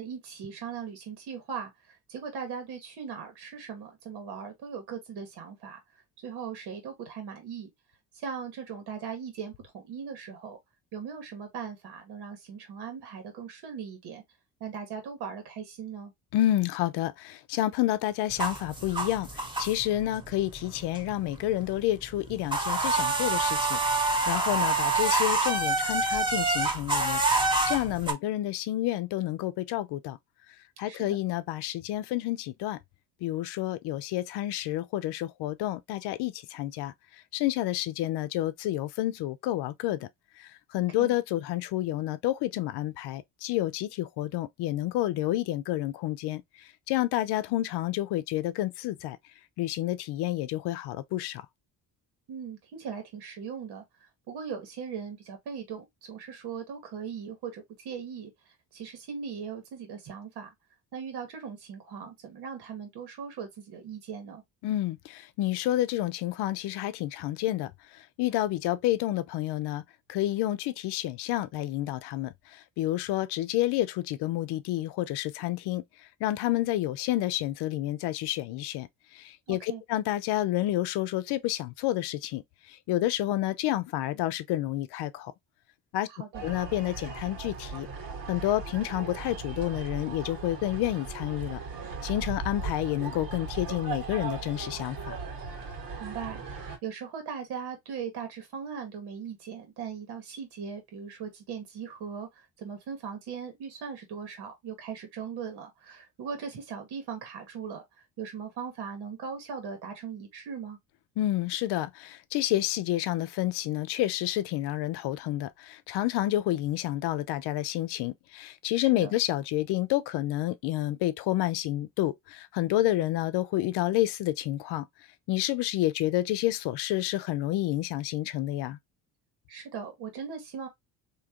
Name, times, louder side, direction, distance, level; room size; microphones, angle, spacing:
voice 1, 0.0-5.8 6.2-7.7 8.1-10.6 10.9-14.2 14.6-16.1 30.8-31.2 41.0-41.1 52.3-53.8 54.3-60.5 60.9-64.4 79.5-79.8 86.1-86.4 96.0-96.4 96.8-107.8 108.2-110.8 118.8-119.1 129.5-130.7, right 6 dB, 85° right, 1.6 m, -39 dB
voice 2, 16.3-27.2 27.7-30.2 30.8-32.8 33.2-36.9 37.3-40.1 40.4-46.4 46.9-49.2 49.6-51.5 64.6-69.8 70.1-75.8 76.2-78.9 79.1-82.4 82.7-85.3 85.9-86.1 86.4-87.9 88.3-91.6 92.0-95.2 111.2-124.9 125.3-128.8, left 14 dB, 85° left, 0.6 m, -29 dB
sound 1, 18.3-20.1 20.5-21.3 21.6-21.8 22.0-28.1, right 3 dB, 10° right, 1.0 m, -26 dB
sound 2, 86.3-96.8, right 4 dB, 60° right, 1.6 m, -38 dB
3.6 x 2.9 x 2.9 m
cardioid pair, 110°, 39 cm